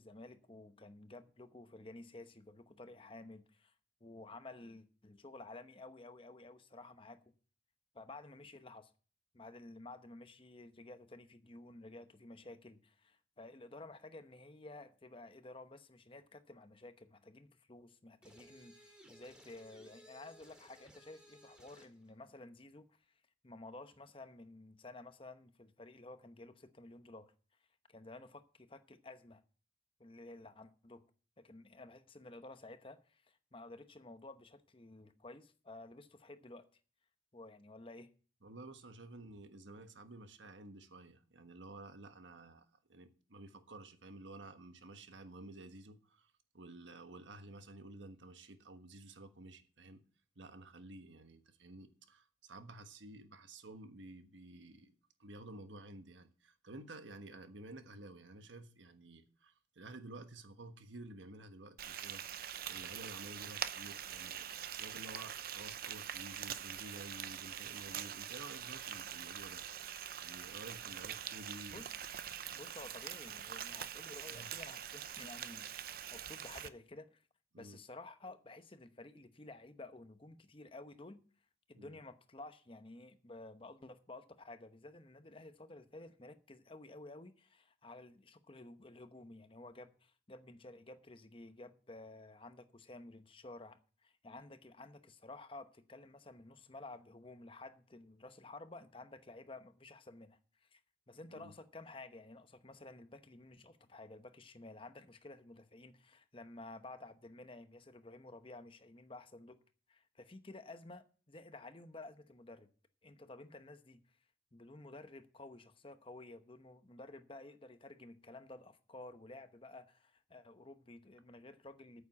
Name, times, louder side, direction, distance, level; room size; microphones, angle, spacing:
voice 1, 0.0-3.7 4.0-7.2 7.9-8.9 9.3-23.0 23.4-27.3 27.9-29.4 30.0-31.0 31.4-36.6 37.3-38.1 71.7-71.9 72.5-77.2 77.6-81.2 81.7-100.8 101.1-109.6 109.9-112.7 113.0-114.0 114.5-122.0, left 2 dB, 30° left, 0.9 m, -53 dB
sound 1, 18.2-22.0, equal, 5° right, 2.0 m, -60 dB
voice 2, 38.4-50.0 50.3-54.9 55.2-71.9 74.3-74.5 77.5-77.8 81.7-81.9 101.3-101.5, right 2 dB, 85° right, 1.4 m, -52 dB
Frying (food), 61.8-76.7, right 9 dB, 55° right, 0.6 m, -44 dB
9.1 x 7.1 x 8.5 m
head